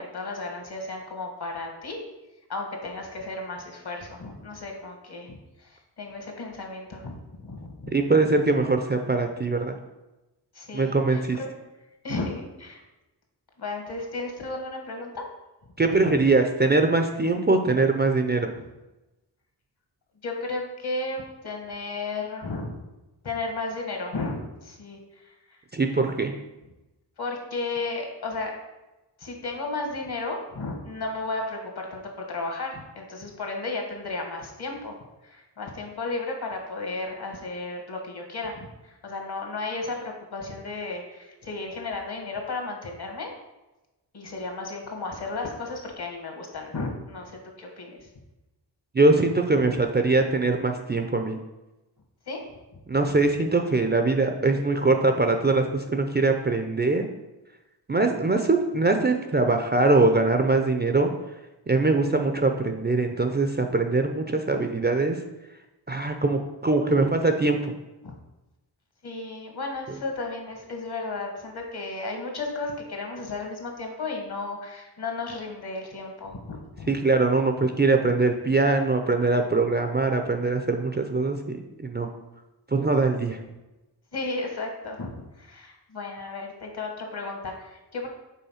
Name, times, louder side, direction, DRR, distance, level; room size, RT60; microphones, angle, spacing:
voice 1, 0.0-2.0 2.5-7.9 10.5-11.5 12.0-12.8 13.6-15.2 20.2-22.8 23.2-25.6 27.2-28.5 29.2-35.0 35.2-43.3 44.1-48.1 52.3-52.4 52.7-52.8 68.0-68.2 69.0-76.9 84.1-88.1, left 3 dB, 55° left, 1 dB, 1.6 m, -34 dB
voice 2, 7.9-9.8 10.7-11.4 15.8-18.5 25.7-26.3 48.9-51.4 52.9-57.0 57.9-61.1 61.7-65.2 65.9-67.7 76.9-82.1 82.7-83.4, right 3 dB, 25° right, 5 dB, 0.5 m, -22 dB
5.6 x 4.1 x 5.6 m, 1.0 s
wide cardioid pair, 90°, 45 cm